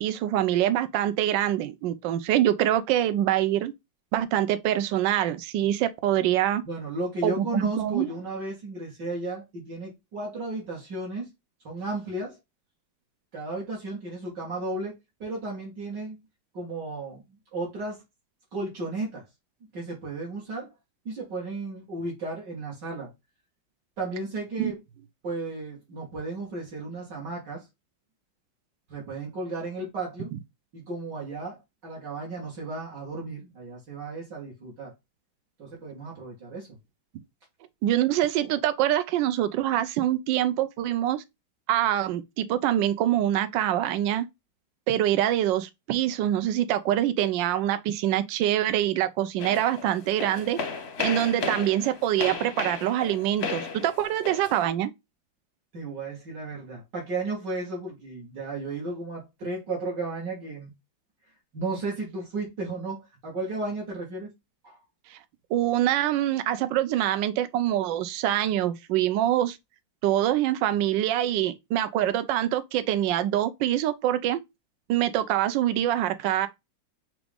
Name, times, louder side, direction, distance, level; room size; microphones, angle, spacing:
voice 1, 0.0-3.7 4.1-6.6 7.2-8.1 24.6-24.7 37.8-41.2 41.7-44.3 44.9-50.6 51.0-54.9 65.1-65.2 65.5-69.6 70.0-74.4 74.9-76.5, right 12 dB, 75° right, 1.3 m, -25 dB
voice 2, 6.6-11.3 11.6-12.4 13.3-16.2 16.5-17.2 17.5-18.0 18.5-19.2 19.7-20.7 21.1-23.1 24.0-24.8 25.2-27.7 28.9-30.3 30.7-34.9 35.6-36.7 55.7-60.7 61.5-64.3 64.6-64.8, right 2 dB, 60° right, 2.4 m, -34 dB
sound 1, 49.4-54.7, left 5 dB, 50° left, 0.8 m, -34 dB
6.0 x 2.6 x 3.4 m
omnidirectional pair, 2.1 m